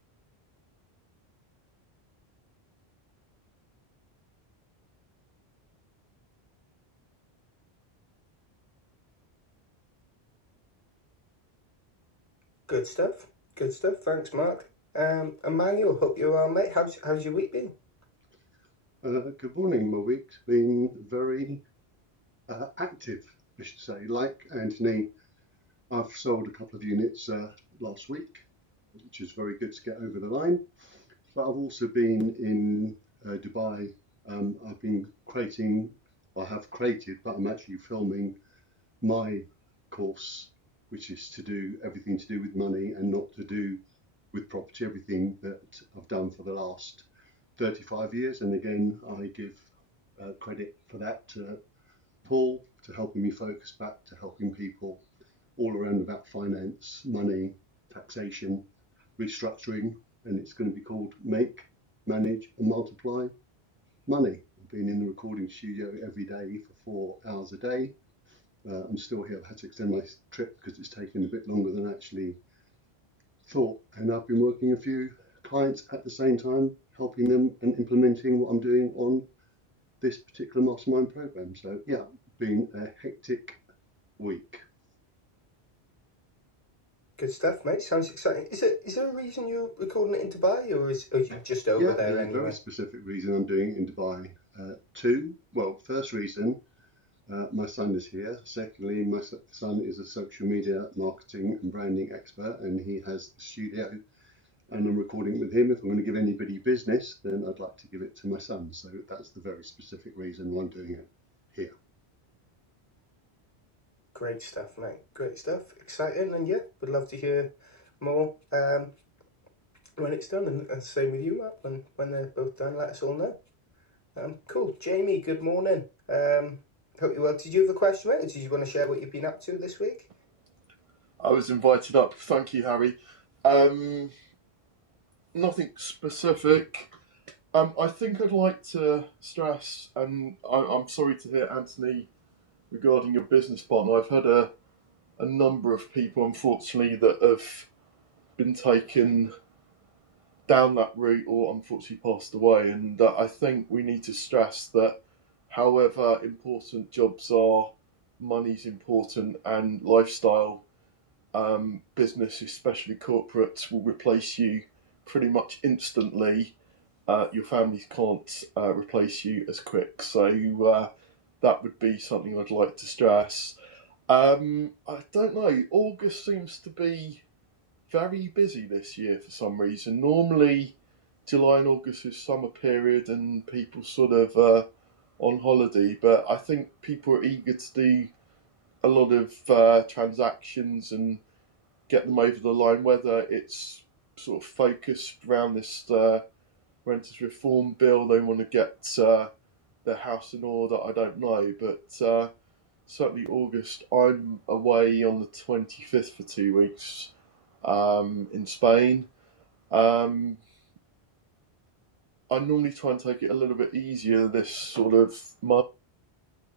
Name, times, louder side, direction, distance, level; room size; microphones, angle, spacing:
voice 1, 12.7-13.1 13.6-14.6 14.9-17.7 87.2-92.5 114.1-115.6 115.9-117.5 118.0-118.9 120.0-123.3 124.2-125.8 126.1-126.6 127.0-130.0, left 1 dB, 15° left, 1.9 m, -28 dB
voice 2, 19.0-20.2 20.5-21.6 22.5-23.2 23.6-25.0 25.9-28.2 29.1-31.0 31.4-32.9 33.2-33.9 34.2-35.9 36.4-38.3 39.0-39.4 39.9-40.5 40.9-43.8 44.3-46.9 47.6-49.5 50.2-51.6 52.2-52.6 52.9-55.0 55.6-57.5 57.9-58.6 59.2-59.9 60.2-61.5 62.1-63.3 64.1-64.4 64.7-66.6 66.9-67.9 68.6-72.3 73.5-75.1 75.4-79.2 80.0-82.1 82.4-83.4 84.2-84.6 91.8-94.3 94.5-96.5 97.3-104.0 104.7-111.0 111.5-111.7, equal, 10° right, 1.2 m, -30 dB
voice 3, 131.2-133.2 133.4-134.2 135.3-136.9 137.5-142.0 142.7-144.5 145.2-147.6 148.4-149.4 150.5-154.9 155.5-157.7 158.2-160.6 161.3-164.6 165.1-166.5 167.1-170.9 171.4-173.8 174.1-177.2 177.9-180.7 181.3-184.6 185.2-188.1 188.8-191.2 191.9-193.8 194.2-196.2 196.9-199.3 199.9-202.3 202.9-207.1 207.6-209.1 209.7-210.4 212.3-215.6, right 7 dB, 55° right, 0.3 m, -24 dB
8.4 x 4.1 x 3.1 m
omnidirectional pair, 1.1 m